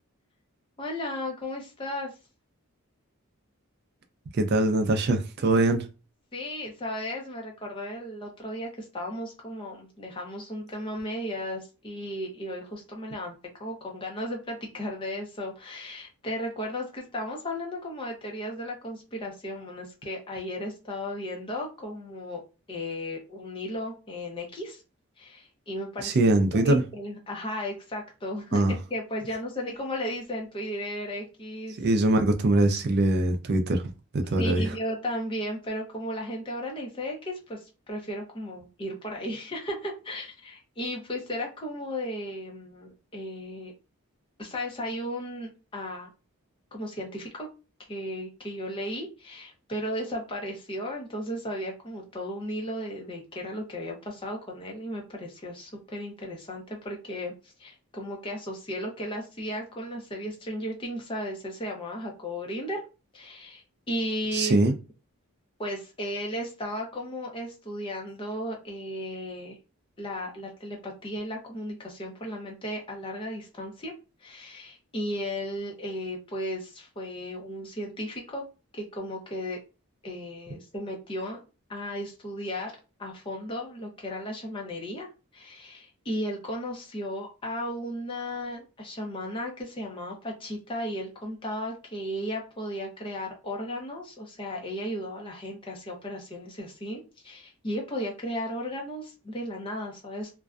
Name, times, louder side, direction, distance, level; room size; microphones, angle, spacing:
voice 1, 0.8-2.1 6.3-13.3 13.6-22.4 22.7-24.8 25.2-26.3 26.5-28.6 28.9-31.7 34.4-43.7 44.4-46.1 46.7-47.5 47.9-57.3 57.6-62.8 63.1-64.7 65.6-69.6 70.0-73.9 74.2-78.4 78.7-79.6 80.0-81.4 81.7-82.7 83.0-85.1 85.3-100.3, equal, 25° left, 0.6 m, -35 dB
voice 2, 4.3-5.8 26.0-26.8 28.5-28.7 31.8-33.8 34.1-34.7 64.3-64.7, right 2 dB, 45° right, 0.4 m, -22 dB
2.5 x 2.1 x 2.3 m
head